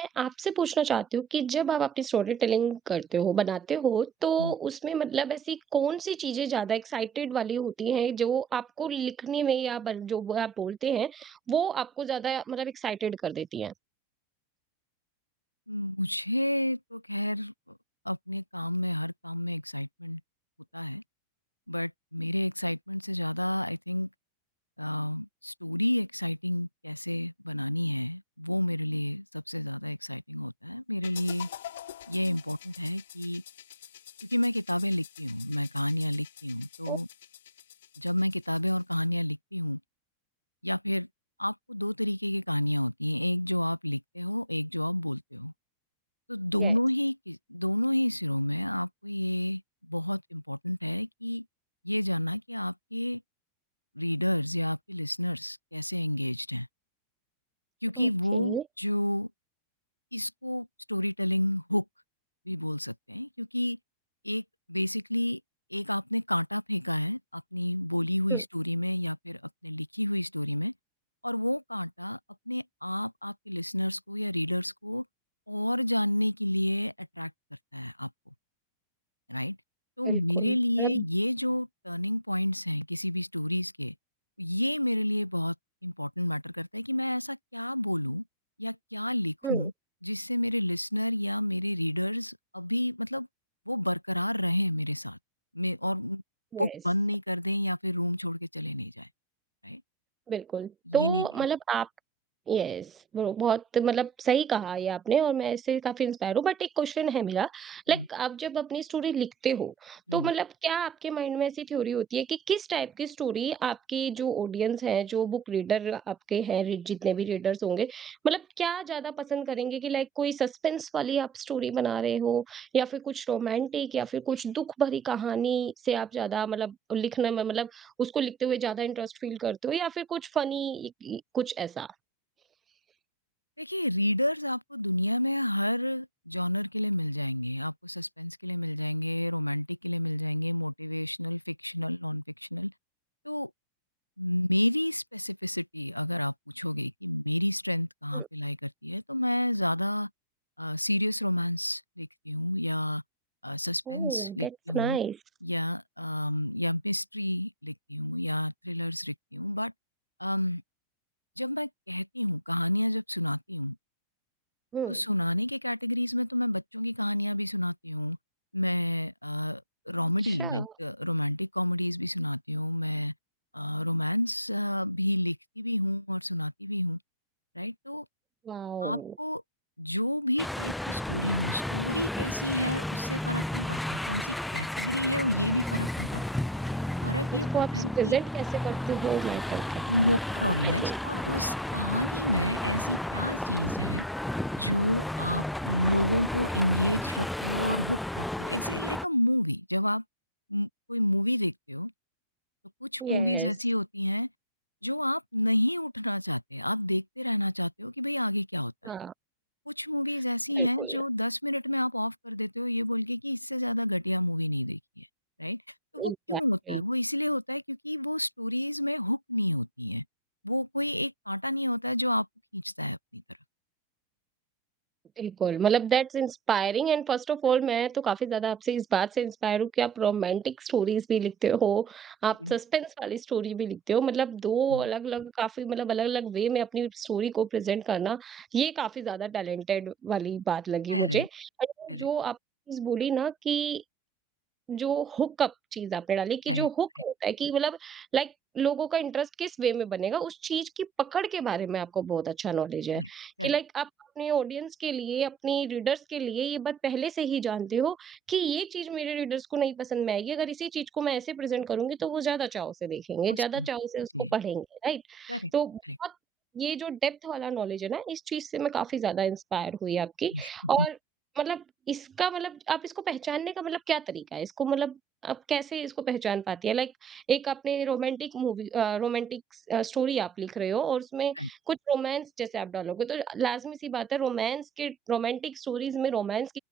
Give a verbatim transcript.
आपसे पूछना चाहती हूँ कि जब आप अपनी स्टोरी टेलिंग करते हो, बनाते हो, तो उसमें मतलब ऐसी कौन-सी चीज़ें ज़्यादा एक्साइटेड वाली होती हैं, जो आपको लिखने में या ब जो वो आप बोलते हैं, वो आपको ज़्यादा मतलब एक्साइटेड कर देती हैं? मुझे तो ख़ैर अपने काम में हर काम में एक्साइटमेंट होता है। बट मेरे एक्साइटमेंट से ज़्यादा I think a, story exciting कैसे बनानी है, वो मेरे लिए सबसे ज़्यादा एक्साइटिंग होता है। मेरे लिए ये इम्पोर्टेंट है कि क्योंकि मैं किताबें लिखती हूँ, मैं कहानियाँ लिखती हूँ, ओ तो जब मैं किताबें और कहानियाँ लिखती हूँ या फिर आपको दो तरीके की कहानियाँ होती हैं, एक जो आप लिखते हो, एक जो आप बोलते हो। तो दोनों यस, ही कि दोनों ही सिरों में आपको ये बहुत इम्पोर्टेंट है कि ये जानना कि आपके रीडर्स या आपके लिसनर्स कैसे एंगेज्ड हैं, क्योंकि वो ओके, जो इसको स्टोरी टेलिंग हुक भी बोल सकते हैं, क्योंकि एक बेसिकली एक आपने कांटा फेंका है अपनी बोली हुई हुँ, स्टोरी में या फिर अपने लिखी हुई स्टोरी में, और वो कांटा अपने आप आपके लिसनर्स को या रीडर्स को और जानने के लिए अट्रैक्ट करता है आपको, राइट? तो बिल्कुल, मेरे लिए मतलब ये जो टर्निंग पॉइंट्स हैं किसी भी स्टोरीज के, ये मेरे लिए बहुत इंपॉर्टेंट मैटर करता है कि मैं ऐसा क्या बोलूँ या क्या लिखूँ हुँ, जिससे मेरे लिसनर या मेरे रीडर्स अभी मतलब वो बरकरार रहें मेरे साथ में, और वो यस। बंद नहीं कर दें या फिर रूम छोड़ के चले नहीं जाए, राइट? बिल्कुल। तो ये मतलब आप यस, वो बहुत मतलब सही कहा ये आपने और मैं इससे काफ़ी इंस्पायर हूँ। बट एक क्वेश्चन है मेरा, लाइक आप जब अपनी स्टोरी लिखते हो, तो हम्म, मतलब क्या आपके माइंड में ऐसी थ्योरी होती है कि किस टाइप की स्टोरी आपकी जो ऑडियंस है, जो बुक रीडर आपके हैं, री जितने भी रीडर्स होंगे, मतलब क्या ज़्यादा पसंद करेंगे कि लाइक कोई सस्पेंस वाली आप स्टोरी बना रहे हो या फिर कुछ रोमांटिक या फिर कुछ दुःख भरी कहानी से आप ज़्यादा मतलब लिखने में मतलब उसको लिखते हुए ज़्यादा इंटरेस्ट फ़ील करते हो या फिर कुछ फ़नी इ कुछ ऐसा? देखिए, रीडर्स आपको दुनिया में हर जॉनर के लिए मिल जाएंगे, आपको सस्पेंस के लिए मिल जाएंगे, रोमांटिक के लिए मिल जाएंगे, मोटिवेशनल, फिक्शनल, नॉन फिक्शनल। तो मेरी स्पेसिफिसिटी अगर आप पूछोगे कि मेरी स्ट्रेंथ कहाँ हुँ, पे लाई करती है, तो मैं ज़्यादा सीरियस रोमांस लिखती हूँ, या सस्पेंस ओह! लिखती दैट्स हूँ, नाइस। या अम, या मिस्ट्री लिखती हूँ, या थ्रिलर्स लिखती हूँ। बट जब मैं कहती हूँ कहानियाँ, जब सुनाती हूँ, हुँ, तो सुनाने के कैटेगरीज में तो मैं बच्चों की कहानियाँ भी सुनाती हूँ, मैं रोमेडी अच्छा, लाइक रोमांटिक कॉमेडीज भी सुनाती हूँ, मैं रोमांस भी लिखती भी हूँ और सुनाती भी हूँ, राइट? तो वॉव! आपको जो भी जॉनर उसको आप प्रेज़ेंट कैसे करते हो मैटर करता है, I think. It's like a movie. जब आप म- कोई मूवी देखते हो, तो कुछ मूवीज यस, ऐसी होती हैं जो आप नहीं उठना चाहते, आप देखते रहना चाहते हो कि भाई आगे क्या होता है। हाँ, कुछ मूवीज ऐसी हैं बिल्कुल। जो दस मिनट में आप ऑफ कर देते हो ये बोल के कि इससे ज़्यादा घटिया मूवी नहीं देखी है, राइट? तो क्यों होता है एग्ज़ैक्टली, वो? इसलिए होता है क्योंकि वो स्टोरीज में हुक नहीं होती हैं, वो कोई एक कांटा नहीं होता है जो आपको खींचता है अपनी तरफ। बिल्कुल, मतलब that's inspiring and first of all मैं तो काफ़ी ज़्यादा आपसे इस बात से इंस्पायर हूँ कि आप रोमांटिक स्टोरीज़ भी लिखते हो, आप हम्म, सस्पेंस वाली स्टोरी भी लिखते हो। मतलब दो अलग-अलग काफ़ी मतलब अलग-अलग वे में अपनी स्टोरी को प्रेज़ेंट करना, ये काफ़ी ज़्यादा टैलेंटेड वाली बात लगी मुझे। Correct, and correct. जो आप चीज़ बोली ना कि जो हुकअप चीज़ आपने डाली कि जो हुक होता है कि मतलब लाइक लोगों का इंटरेस्ट किस वे में बनेगा, उस चीज़ की पकड़ के बारे में आपको बहुत अच्छा नॉलेज है। कि करेक्ट। लाइक आप अपने ऑडियंस के लिए, अपनी रीडर्स के लिए ये बात पहले से ही जानते हो कि ये चीज़ मेरे रीडर्स को नहीं पसंद में आएगी, अगर इसी चीज़ को मैं ऐसे प्रेज़ेंट करूँगी तो वो ज़्यादा चाव से देखेंगे, ज़्यादा जी, चाव से उसको जी। पढ़ेंगे, राइट? करेक्ट, तो करेक्ट। बहुत ये जो डेप्थ वाला नॉलेज है ना, इस चीज़ से मैं काफ़ी ज़्यादा इंस्पायर हुई आपकी। और मतलब इसका मतलब आप इसको पहचानने का मतलब क्या तरीका है? इसको मतलब आप कैसे इसको पहचान पाती है? लाइक एक आपने रोमांटिक मूवी अ, रोमांटिक अ, स्टोरी आप लिख रहे हो और उसमें कुछ रोमांस जैसे आप डालोगे तो लाज़मी सी बात है रोमांस के रोमांटिक स्टोरीज़ में रोमांस की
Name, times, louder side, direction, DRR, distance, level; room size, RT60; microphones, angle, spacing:
voice 1, 0.0-13.7 36.9-37.0 46.5-46.7 58.0-58.6 68.3-68.4 80.1-81.0 89.4-89.7 96.5-96.8 100.3-101.9 102.5-131.9 148.1-148.3 153.9-155.2 164.7-165.0 170.2-170.7 178.5-179.1 187.3-189.8 190.6-191.0 203.0-203.5 208.9-209.1 210.6-211.0 216.0-216.4 216.7-216.8 225.2-242.4 242.7-243.8 244.7-253.9 254.2-266.1 266.6-270.9 271.4-275.0 275.2-286.6, right 8 dB, 25° right, 0.3 m, -29 dB
voice 2, 15.7-17.8 18.0-20.2 20.7-21.0 21.7-24.1 24.8-31.5 32.1-33.4 34.2-37.1 38.0-39.8 40.6-41.1 41.4-45.5 46.3-51.4 51.8-53.2 53.9-56.7 57.8-59.3 60.1-61.8 62.5-63.8 64.2-65.4 65.7-70.7 71.2-72.2 72.5-75.0 75.5-77.3 77.7-78.1 79.3-79.6 80.0-83.9 84.4-85.5 85.8-88.2 88.6-89.7 90.0-93.3 93.7-95.2 95.5-96.2 96.6-99.1 99.6-99.8 100.9-101.3 107.9-108.0 110.1-110.3 133.6-142.7 143.2-143.5 144.2-150.1 150.6-153.0 153.4-155.0 155.4-159.7 160.2-160.6 161.4-163.8 164.9-168.2 168.5-173.1 173.5-177.0 177.5-178.0 178.8-179.4 179.8-186.2 187.0-188.2 189.9-194.1 194.6-200.0 200.5-201.9 202.8-204.3 204.8-208.9 209.7-215.1 215.4-215.6 215.9-220.0 220.4-222.3 222.5-223.2 232.4-232.6 234.7-234.9 240.9-241.2 241.9-242.0 246.5-246.7 252.9-253.1 253.4-253.5 263.3-263.7 264.1-264.3 265.3-265.5 265.9-266.0 270.3-270.5 270.8-270.9 281.3-281.5, left 1 dB, 90° left, 1.7 m, -30 dB
sound 1, 31.0-39.1, left 11 dB, 60° left, 1.9 m, -47 dB
Paris traffic, 180.4-199.1, left 1 dB, 5° left, 1.2 m, -33 dB
open air
figure-of-eight pair, 90°, 0 cm